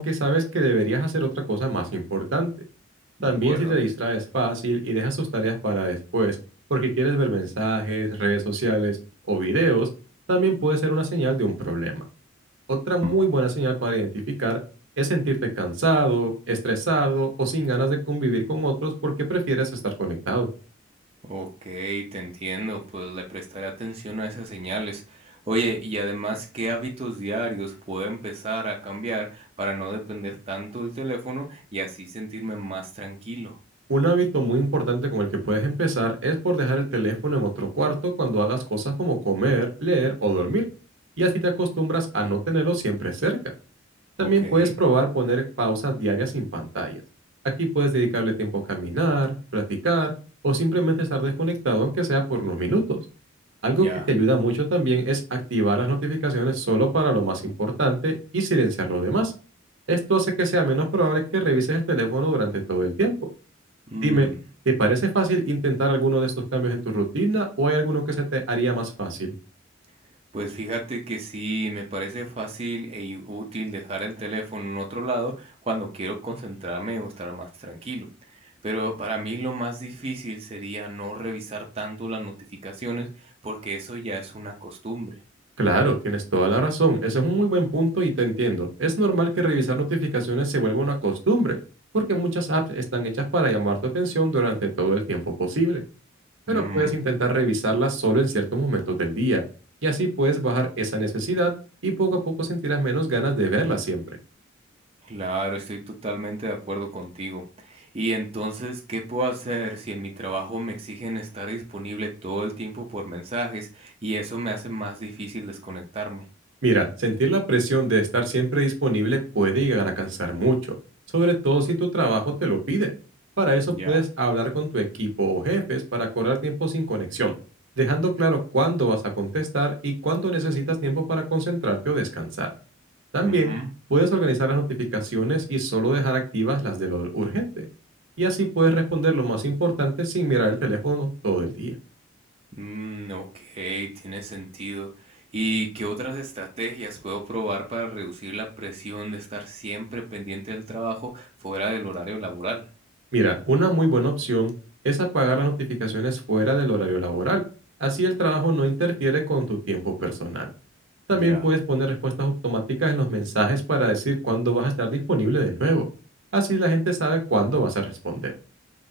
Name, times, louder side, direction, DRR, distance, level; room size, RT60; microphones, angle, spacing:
voice 1, 0.0-2.5 3.2-6.4 6.7-9.0 9.3-9.9 10.3-12.0 12.7-14.1 14.4-14.6 15.0-20.5 33.9-40.7 41.2-43.4 44.2-47.0 47.6-50.1 50.4-53.0 53.6-59.3 59.9-63.1 64.0-64.3 64.7-69.3 85.6-91.6 91.9-95.8 96.5-99.4 99.8-101.5 101.8-104.0 116.6-120.7 121.1-122.9 123.4-127.3 127.8-132.5 133.1-133.5 133.9-134.6 134.9-137.7 138.2-141.7 153.1-154.5 154.8-155.5 155.8-157.4 157.8-160.5 161.1-165.8 166.3-168.3, right 2 dB, 85° right, 4 dB, 1.0 m, -23 dB
voice 2, 3.2-3.8 13.0-13.1 21.2-33.6 44.2-44.7 53.8-54.0 63.9-64.4 70.3-85.2 96.5-96.9 105.0-116.2 123.7-124.0 133.2-133.7 142.5-152.7 161.1-161.5, right 2 dB, 30° right, 1 dB, 0.6 m, -31 dB
4.0 x 3.0 x 2.7 m, 0.34 s
head